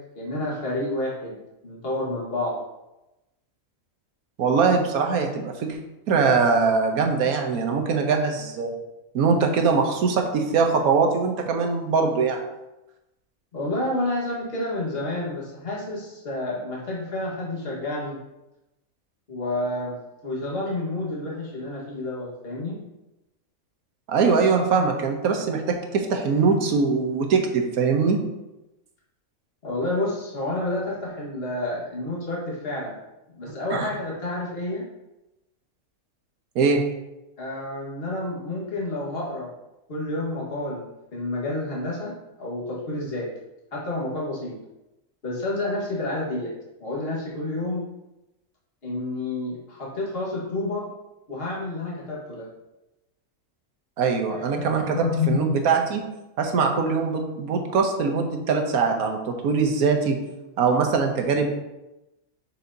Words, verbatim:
كأننا فريق واحد نطور من بعض. والله بصراحة هي تبقى فكرة جامدة. يعني أنا ممكن أجهز نوتة كده مخصوص أكتب فيها خطواتي، وأنت كمان برضو يعني. والله وأنا عايز أعمل كده من زمان، بس حاسس آه، محتاج فعلا حد يشجعني و... ويطلعني من المود الوحش اللي أنا فيه دوت، فاهمني؟ أيوه أيوه أنا فاهمك. أنت بس محتاج تفتح النوتس و- وتكتب، فاهمني؟ والله بص، هو أنا بدأت أفتح ال- النوتس وأكتب فعلا، بس أول حاجة كتبتها عارف إيه هي؟ إيه؟ آه، إن أنا ممكن لو هقرأ كل يوم مقال في مجال الهندسة أو تطوير الذات، حتى لو مقال بسيط، بس ألزق نفسي في العادة ديت وأقول لنفسي كل يوم إني حطيت خلاص الطوبة وهعمل اللي أنا كتبته ده. ايوه انا كمان كتبت في النوت بتاعتي هسمع كل يوم بود- بودكاست لمده ثلاث ساعات عن التطوير الذاتي، او مثلا تجارب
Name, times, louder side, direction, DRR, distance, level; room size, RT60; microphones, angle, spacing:
voice 1, 0.0-1.4 1.6-2.6 13.5-18.2 19.3-20.0 20.2-22.8 29.6-33.0 33.4-34.9 37.4-39.5 39.9-43.3 43.7-44.6 45.2-46.5 46.8-47.9 48.8-50.9 51.3-52.5 54.3-55.6, left 2 dB, 45° left, -5 dB, 1.8 m, -29 dB
voice 2, 4.4-5.7 6.1-8.7 9.1-12.4 24.1-28.2 33.7-33.9 36.5-36.8 54.0-56.0 56.4-59.2 59.4-60.2 60.6-61.5, right 5 dB, 90° right, 3 dB, 1.3 m, -22 dB
6.6 x 6.1 x 2.8 m, 0.97 s
omnidirectional pair, 1.5 m